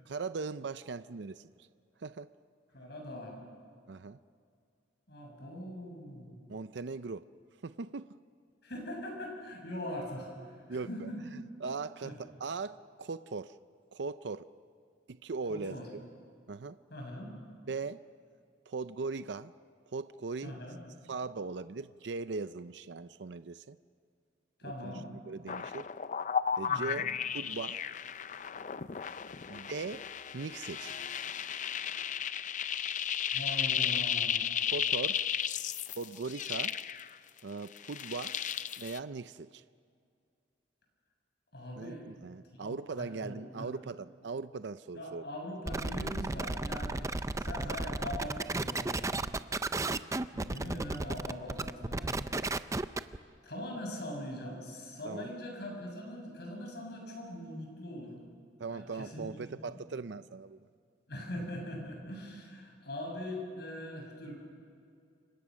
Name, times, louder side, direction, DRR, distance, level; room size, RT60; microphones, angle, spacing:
voice 1, 0.1-1.7 2.0-2.3 3.9-4.2 6.5-7.3 7.6-8.1 10.7-11.1 11.6-13.6 13.9-14.5 15.1-16.0 16.5-16.8 17.7-18.0 18.7-19.5 19.9-20.6 21.1-23.8 24.6-25.9 26.5-27.1 27.3-27.8 29.5-30.1 30.3-30.9 34.7-35.2 36.0-36.8 37.4-38.4 38.8-39.6 41.8-45.2 46.9-47.0 49.8-50.1 55.0-55.3 58.6-60.6, right 4 dB, 70° right, 13 dB, 0.5 m, -39 dB
voice 2, 2.7-3.4 5.1-6.3 8.6-10.3 10.7-11.2 12.0-12.1 15.5-15.9 16.9-17.3 20.4-20.8 24.6-25.1 26.7-27.0 33.3-34.5 41.5-42.1 42.6-43.8 44.9-49.2 50.3-52.3 53.4-58.2 58.7-59.3 59.6-59.8 61.1-64.3, left 1 dB, 65° left, 1 dB, 6.9 m, -42 dB
sound 1, 25.5-37.4 37.7-39.0, left 8 dB, 45° left, 0.5 m, -34 dB
sound 2, 45.7-53.2, right 2 dB, 15° right, 0.5 m, -34 dB
29.5 x 25.5 x 6.3 m, 2.3 s
head